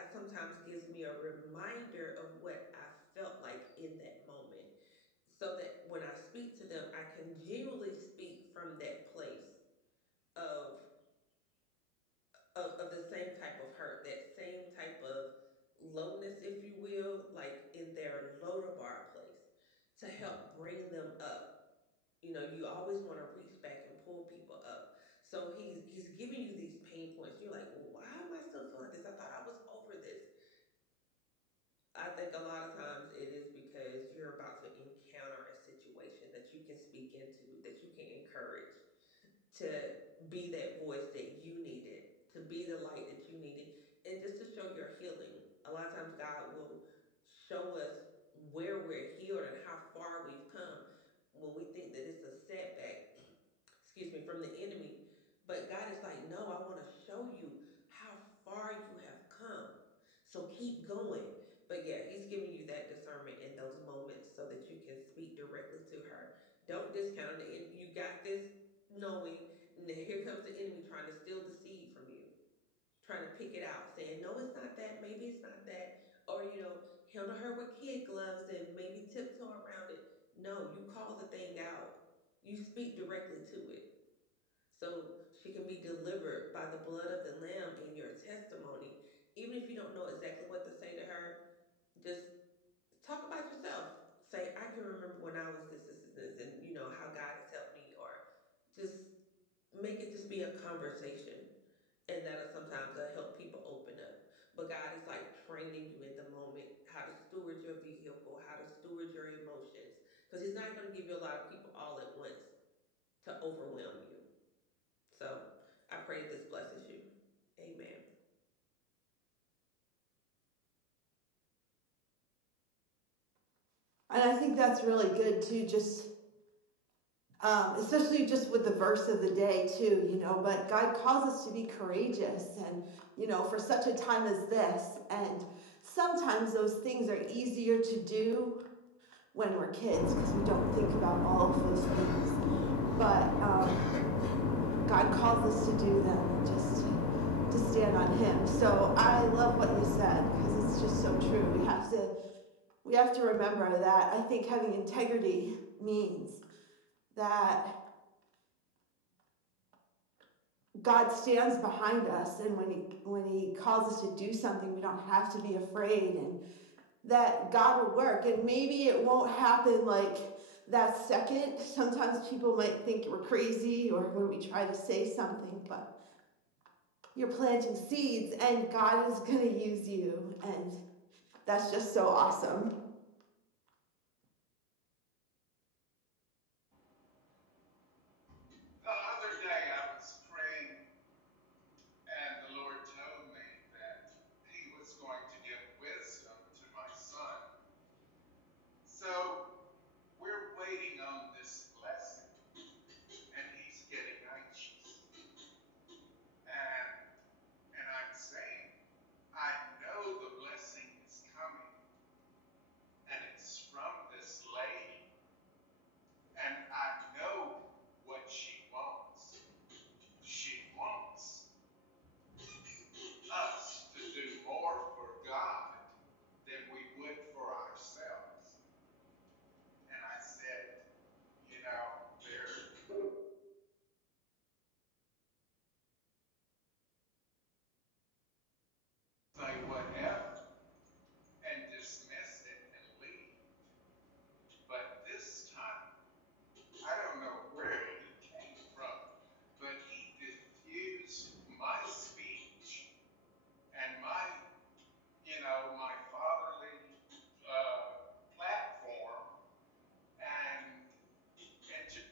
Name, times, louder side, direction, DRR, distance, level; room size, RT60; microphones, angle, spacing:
voice 1, 0.0-9.5 10.4-10.9 12.5-15.3 15.8-19.3 19.6-21.4 22.2-30.6 31.9-39.3 39.5-42.0 42.3-47.0 47.3-48.0 48.3-53.3 53.8-59.7 60.0-68.5 68.9-72.3 73.0-80.0 80.4-81.9 82.4-83.8 84.7-91.3 92.0-92.3 93.0-94.0 94.2-98.2 98.7-99.1 99.7-101.5 102.1-112.4 113.2-114.2 115.1-117.1 117.6-118.0, left 2 dB, 40° left, -1 dB, 0.6 m, -47 dB
voice 2, 124.1-126.1 127.4-138.6 139.3-142.7 143.0-143.8 144.9-147.0 147.5-152.1 152.8-156.3 157.2-157.7 160.8-162.8 163.0-166.3 167.0-170.3 170.7-175.8 177.2-180.8 181.5-182.7, right 4 dB, 70° right, 3 dB, 0.6 m, -32 dB
sound 1, 139.9-151.7, left 3 dB, 90° left, 0.5 m, -32 dB
voice 3, 187.0-187.4 187.6-187.8 188.3-212.5 212.8-215.6 216.0-233.0 239.3-259.4 259.6-262.0, right 1 dB, 5° right, -6 dB, 0.4 m, -46 dB
2.5 x 2.1 x 2.6 m, 0.97 s
figure-of-eight pair, 105°, 48 cm